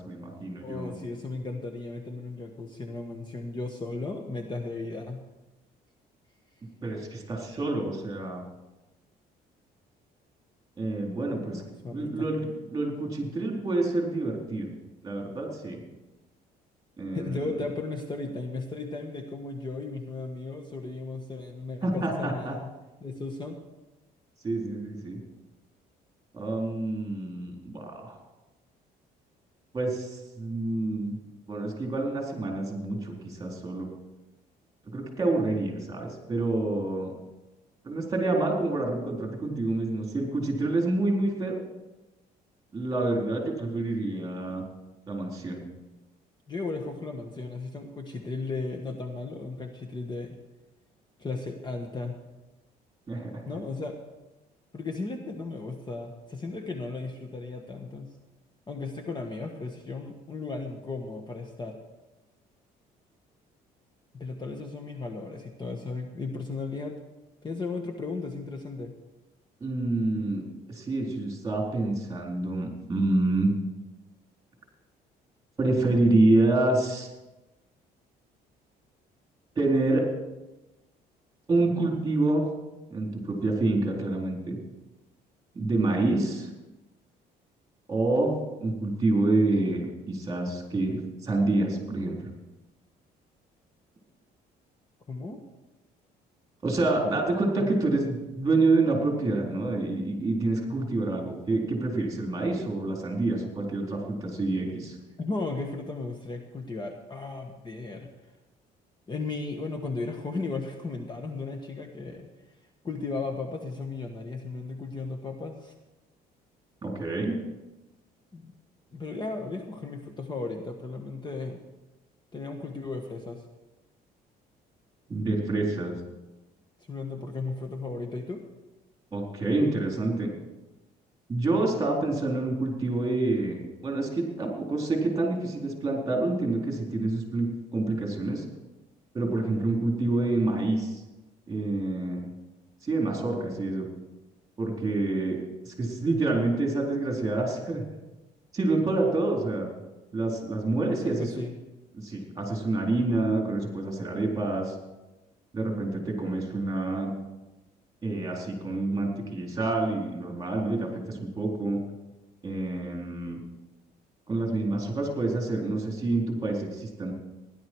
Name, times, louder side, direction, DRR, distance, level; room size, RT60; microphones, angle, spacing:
voice 1, 0.0-0.9 6.8-8.4 10.8-11.6 11.9-14.7 15.0-15.8 17.0-17.5 21.8-22.5 24.4-25.2 26.3-28.2 29.7-31.2 31.5-33.9 34.8-37.1 37.8-41.6 42.7-44.6 45.1-45.6 53.1-53.4 69.6-73.5 75.6-77.1 79.6-80.0 81.5-82.4 82.9-84.6 85.5-86.5 87.9-88.3 88.6-92.2 96.6-105.0 116.8-117.4 125.1-126.0 129.1-130.3 131.3-138.4 139.1-141.0 141.5-142.2 142.8-143.9 144.6-145.4 145.6-147.8 148.5-149.7 150.1-151.4 151.9-154.8 155.5-157.1 158.0-161.8 162.4-163.4 164.3-167.1, right 2 dB, 20° right, 0 dB, 4.1 m, -27 dB
voice 2, 0.6-5.2 11.5-12.3 17.1-22.7 23.0-23.6 46.5-50.4 51.2-52.2 53.4-54.0 54.7-58.1 58.7-61.8 64.1-67.0 67.4-68.9 95.1-95.4 97.0-97.3 97.6-98.0 105.2-108.1 109.1-112.3 112.8-115.7 118.3-118.5 118.9-121.6 122.3-123.5 126.9-128.4 150.7-151.5, left 3 dB, 25° left, 4 dB, 1.4 m, -35 dB
16.0 x 11.0 x 4.7 m, 1.0 s
cardioid pair, 110°, 17 cm